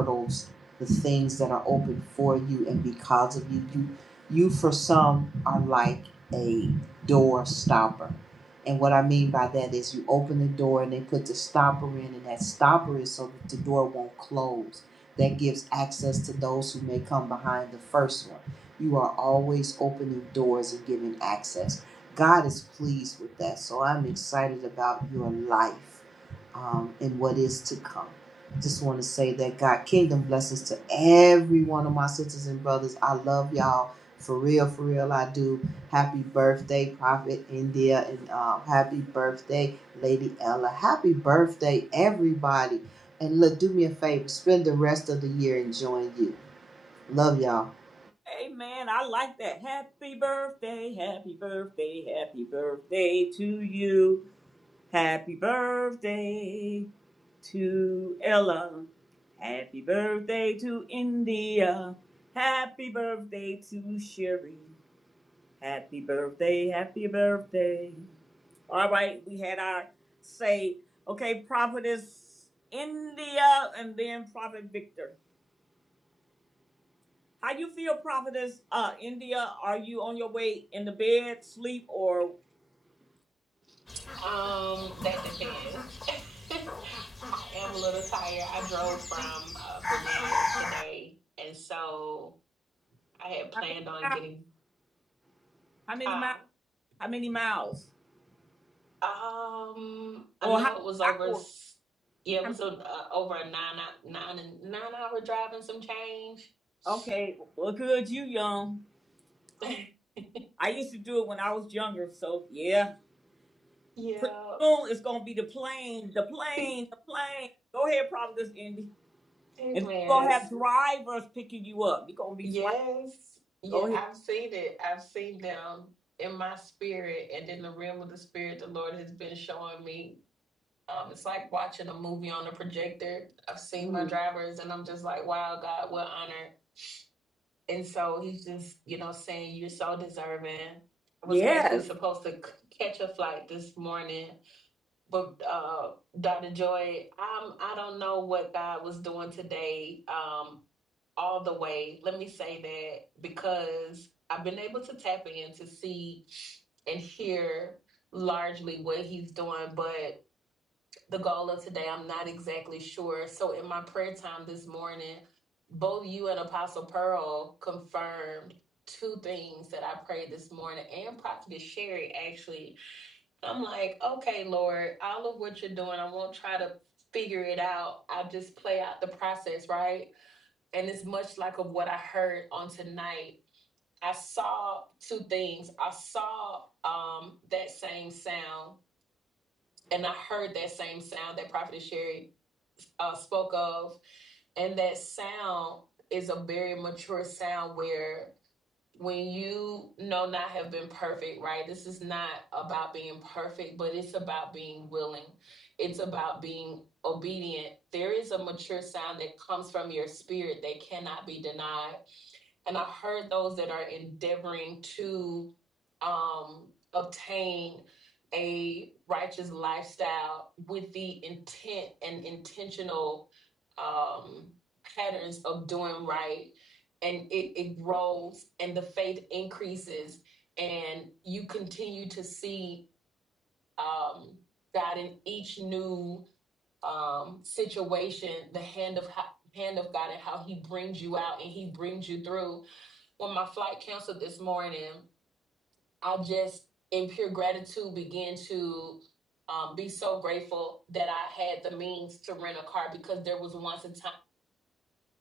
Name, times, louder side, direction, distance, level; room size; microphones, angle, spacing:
voice 1, 0.0-14.8 15.2-48.1, right 3 dB, 35° right, 1.0 m, -26 dB
voice 2, 48.3-54.2 54.9-56.9 57.4-58.9 59.4-62.0 62.3-64.7 65.6-68.1 68.7-69.9 70.2-70.7 71.1-72.0 72.7-75.1 77.4-82.3 94.0-94.2 95.9-96.3 97.0-97.8 100.4-100.7 101.0-101.4 102.4-102.5 106.8-108.8 110.6-112.9 114.6-117.5 117.7-118.9 119.7-122.7 123.7-124.0 133.8-134.1 141.3-141.8, right 1 dB, 10° right, 0.9 m, -30 dB
sound 1, 83.9-90.8, left 2 dB, 15° left, 1.4 m, -36 dB
voice 3, 84.2-91.1 91.4-92.3 93.2-94.4 96.0-96.4 99.0-101.3 101.6-101.7 102.2-106.5 106.8-107.1 109.6-109.9 114.0-114.6 119.6-120.3 122.4-123.1 123.6-125.9 126.2-130.1 130.9-136.5 136.8-137.0 137.7-140.8 141.2-142.5 142.8-144.6 145.1-150.5 151.2-156.6 156.9-157.7 158.1-160.1 161.1-165.2 165.7-168.5 168.9-176.7 177.1-180.5 180.7-183.3 184.0-188.7 189.9-192.2 193.0-195.8 196.1-198.3 199.0-206.8 207.0-212.4 212.7-215.4 216.0-216.7 216.9-223.4 223.8-224.5 224.8-232.8 233.8-234.3 234.7-236.2 236.8-239.3 239.5-245.0 246.0-246.6 246.9-248.9 249.5-254.1, right 4 dB, 85° right, 6.1 m, -35 dB
11.5 x 7.8 x 4.0 m
cardioid pair, 140°, 0 cm